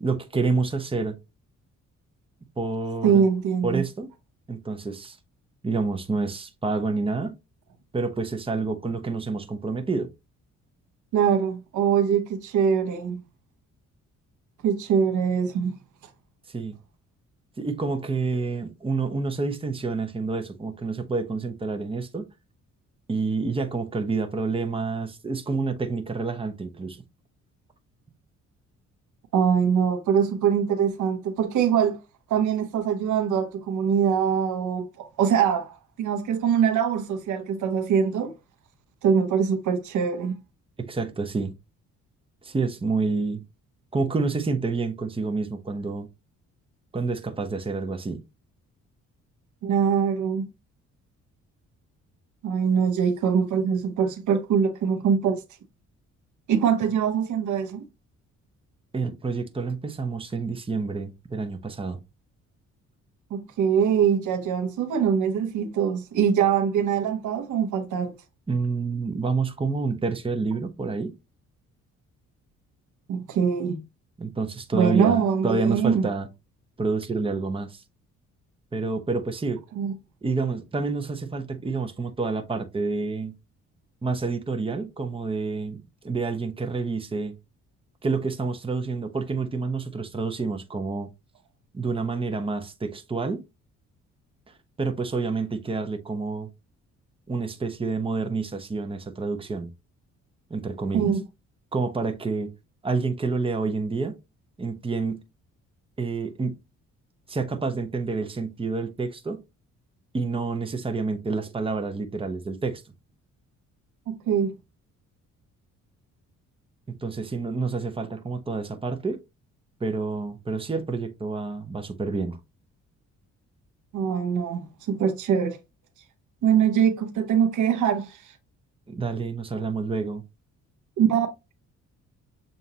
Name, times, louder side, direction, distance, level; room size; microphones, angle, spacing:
voice 1, 0.0-1.2 2.6-3.3 3.6-4.1 4.5-5.2 5.6-7.4 7.9-10.1 16.5-16.8 17.6-22.3 23.1-27.0 40.8-41.5 42.4-43.4 43.9-46.1 46.9-48.2 58.9-62.0 68.5-71.1 74.2-76.3 76.8-77.8 78.7-79.6 80.2-83.4 84.0-87.4 88.0-91.1 91.7-93.4 94.8-96.5 97.3-99.7 100.5-101.1 101.7-102.5 102.8-104.2 104.6-105.2 106.0-106.6 107.3-109.4 110.1-112.8 116.9-119.2 119.8-122.4 128.9-130.2, right 4 dB, 20° right, 0.9 m, -28 dB
voice 2, 3.0-3.8 11.1-13.2 14.6-15.7 29.3-32.0 32.3-38.3 39.0-40.4 49.6-50.4 52.4-55.4 56.5-57.8 63.3-68.1 73.1-73.8 74.7-76.1 79.7-79.9 100.9-101.2 114.1-114.5 123.9-125.6 126.4-128.2 131.0-131.3, right 7 dB, 80° right, 0.9 m, -23 dB
7.0 x 2.7 x 2.8 m
cardioid pair, 90°, 30 cm